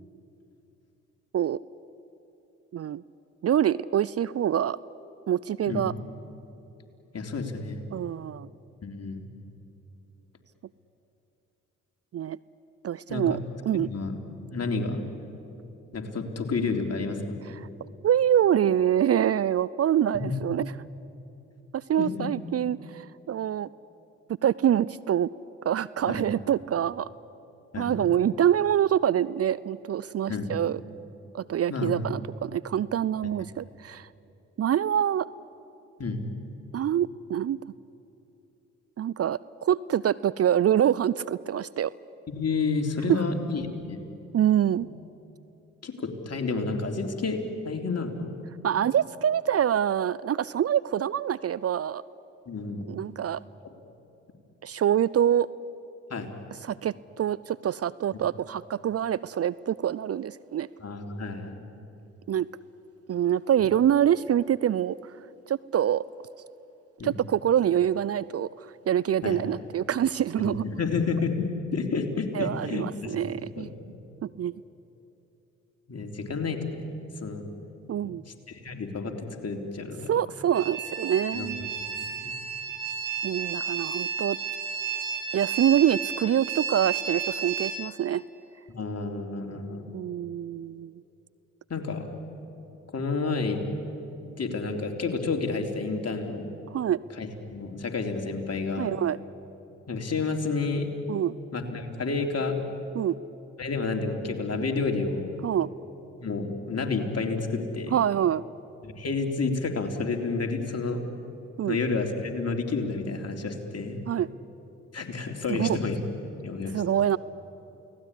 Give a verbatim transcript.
こう、うん、料理美味しい方がモチベが、うん。いや、そうですよね。うん、うん。ね、どうしてなんか、も、うん、今、何が、なんかと得意料理とかありますか？得意料理ね、わかんないですよね。私も最近、あの、豚キムチとかカレーはい。とか、はい。なんかもう炒め物とかでね、ほんと済まうん。しちゃう。あと焼きまあ、魚とかね、簡単なはい。もんしか。前は、うん。なんなんだ、なんか凝ってた時はルーローハン作ってましたよ。ええ、それはいいですね。うん。結構大変、でもなんか味付け大変なのかな。まあ、味付け自体は、なんかそんなにこだわんなければ、うん。なんか醤油とはい。酒とちょっと砂糖とあと八角があればそれっぽくはなるんですけどね。あ、はい。なんか、うん、やっぱりいろんなレシピ見てても、ちょっと、ちょっとうん。心に余裕がないとやる気が出ないなっはい。ていう感じのではあります確かにね。そう。ね、ね、時間ないとね、その、うん。知ってる料理パパって作っちゃうのが、そう、そうなんですよね。なんね。うん、だから本当休みの日に作り置きとかしてる人尊敬しますね。あうー、ん。なんか、この前って言ったらなんか結構長期で入ってたインターンのはい。会社の社会人の先輩が、はいはい。なんか週末に、うん。まあ、なんかカレーか、うん。あれでもなんでも結構鍋料理をはもう鍋いっぱいに作っあ。はいて、はい。平日いつかかんはそれで乗り、その、うん。の夜はそれで乗り切るんだみたいな話をしてて、はい。なんかそういう人すごもいるって思いますしすごいな。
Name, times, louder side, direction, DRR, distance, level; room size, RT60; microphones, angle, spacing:
voice 1, 3.4-4.8 5.3-5.9 7.9-8.5 12.1-12.4 12.8-13.4 13.7-13.9 17.5-17.7 18.0-20.7 21.7-23.7 24.4-25.3 25.6-27.1 27.8-30.8 31.3-34.1 34.6-35.3 36.7-37.6 39.0-41.9 43.1-43.2 44.3-44.9 48.6-52.0 52.9-53.4 54.6-55.5 56.6-60.7 62.3-62.5 63.1-64.9 65.5-66.0 67.0-70.6 72.3-73.7 74.2-74.5 77.9-78.2 80.1-81.7 83.2-84.4 85.3-88.2 89.9-90.9 96.7-97.0 98.8-99.2 101.1-101.3 102.9-103.2 105.4-105.7 107.9-108.4 111.6-111.8 114.1-114.3 115.5-115.8 116.7-117.2, right 10 dB, 40° right, 20 dB, 0.6 m, -25 dB
voice 2, 7.1-7.8 8.8-9.2 13.1-13.4 13.9-14.2 14.5-15.0 15.9-17.4 20.2-20.4 22.0-22.3 26.1-26.2 27.7-28.1 30.3-30.5 31.7-32.1 36.0-36.2 42.3-44.0 45.8-48.3 52.5-52.9 56.1-56.3 60.8-61.6 67.0-67.1 69.2-69.4 70.4-74.0 75.9-76.6 77.2-77.4 78.0-80.1 81.3-81.5 82.2-82.3 88.7-89.8 91.7-92.1 92.9-93.6 94.4-96.5 97.2-99.0 99.9-100.9 101.5-102.6 103.6-105.4 106.2-108.0 108.8-111.0 111.7-114.0 114.9-116.0 116.4-116.8, left 4 dB, 45° left, 3 dB, 3.6 m, -30 dB
sound 1, 80.5-87.8, right 6 dB, 65° right, 3.8 m, -32 dB
29.0 x 18.5 x 10.0 m, 2.9 s
hypercardioid pair, 40°, 36 cm